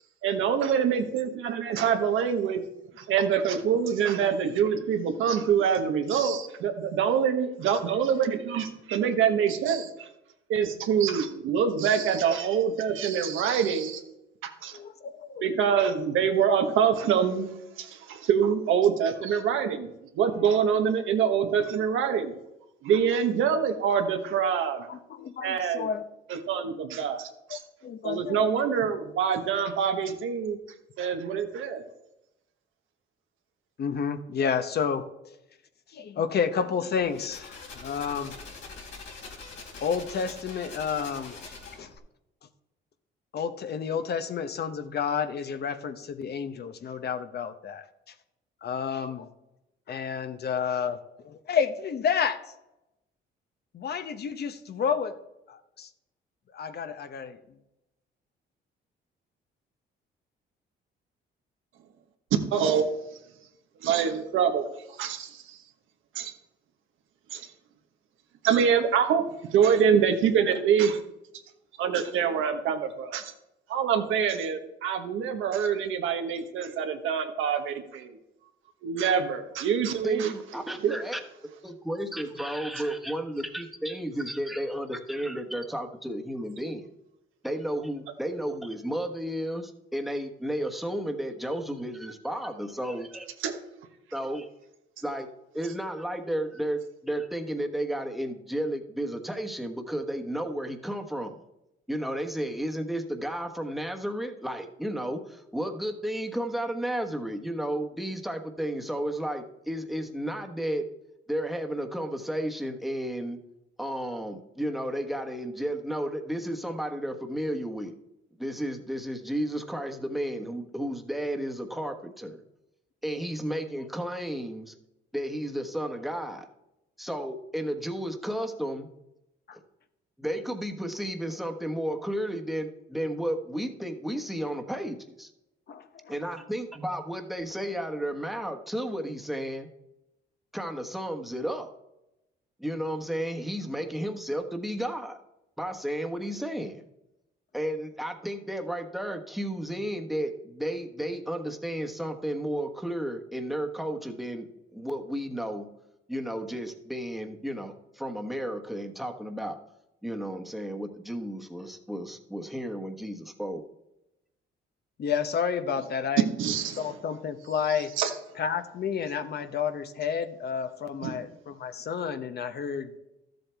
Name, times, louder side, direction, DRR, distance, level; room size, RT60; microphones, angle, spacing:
voice 1, 0.2-2.6 3.0-10.1 10.5-14.0 14.4-14.8 15.4-17.5 17.8-19.9 20.1-22.3 22.8-24.9 25.4-25.9 26.3-27.6 28.0-30.6 31.0-31.8 62.5-62.9 63.8-64.6 65.0-65.6 66.1-66.3 67.3-67.5 68.4-69.2 69.5-71.0 71.8-73.3 73.7-78.2 78.8-80.3 80.8-80.9 93.4-93.6 166.4-166.9 168.0-168.1 171.0-171.2, right 7 dB, 85° right, 5 dB, 1.2 m, -25 dB
voice 2, 14.7-15.5 24.9-26.0 27.5-28.6 33.8-35.4 35.9-38.4 39.8-41.9 43.3-48.1 48.6-49.3 49.9-51.0 51.2-52.5 53.7-55.2 55.5-55.9 56.5-57.4 129.5-129.6 135.7-136.2 165.0-166.2 166.8-167.9 168.4-172.9, left 7 dB, 55° left, 9 dB, 0.9 m, -30 dB
sound 1, 37.0-42.0, left 3 dB, 70° left, 3.7 m, -44 dB
voice 3, 80.0-81.2 81.6-86.8 87.4-93.3 94.1-94.5 95.0-95.3 95.5-101.4 101.9-110.8 111.3-113.4 113.8-118.0 118.4-122.4 123.0-124.7 125.1-126.4 127.0-128.9 130.2-135.3 136.1-139.7 140.5-141.7 142.6-145.2 145.6-146.8 147.5-154.5 154.7-155.7 156.1-159.6 160.0-163.6, right 1 dB, ahead, 4 dB, 1.2 m, -33 dB
13.0 x 7.8 x 3.4 m, 0.89 s
cardioid pair, 90°, 20 cm